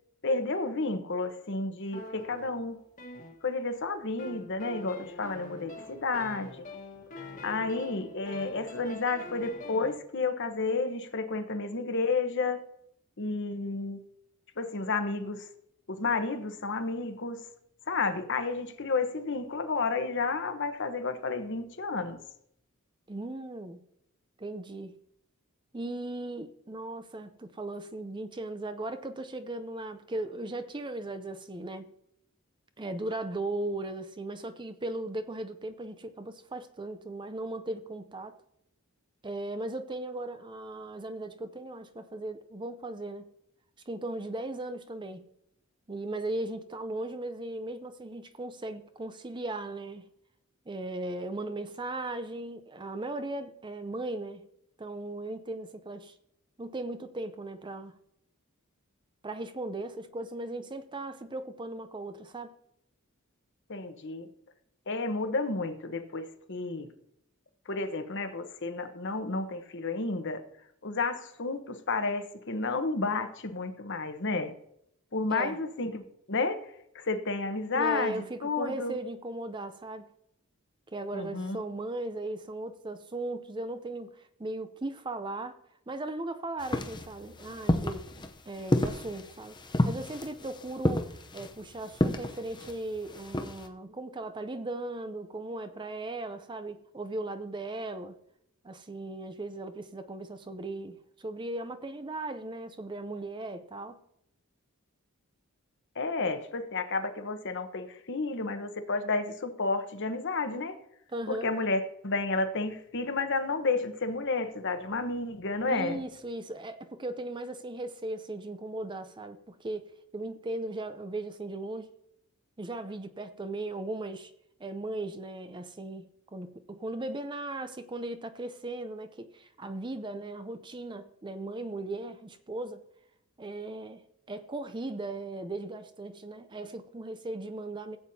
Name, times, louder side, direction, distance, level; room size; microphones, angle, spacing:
voice 1, 0.2-2.8 3.4-6.6 7.4-12.7 13.2-14.0 14.6-15.5 15.9-17.4 17.9-22.2 63.7-64.3 64.9-66.9 67.7-70.4 70.8-74.5 75.1-76.6 76.9-78.2 78.4-79.0 81.1-81.6 105.9-110.8 111.3-116.0, left 3 dB, 55° left, 1.1 m, -31 dB
sound 1, 1.9-3.8 4.2-10.0, left 2 dB, 35° left, 1.5 m, -45 dB
voice 2, 23.1-23.8 24.4-24.9 25.7-31.9 32.8-38.4 39.2-43.3 43.9-45.3 45.9-50.1 50.7-54.4 54.8-56.1 56.6-58.0 59.2-62.5 75.3-75.6 77.7-80.0 80.9-85.6 85.9-89.6 89.8-98.2 98.6-104.0 111.1-111.5 115.7-121.9 122.6-124.3 124.6-132.8 133.4-134.0 134.3-138.0, right 2 dB, 20° right, 0.6 m, -37 dB
sound 2, 86.6-93.7, left 1 dB, 20° left, 0.7 m, -31 dB
16.0 x 8.2 x 2.8 m
head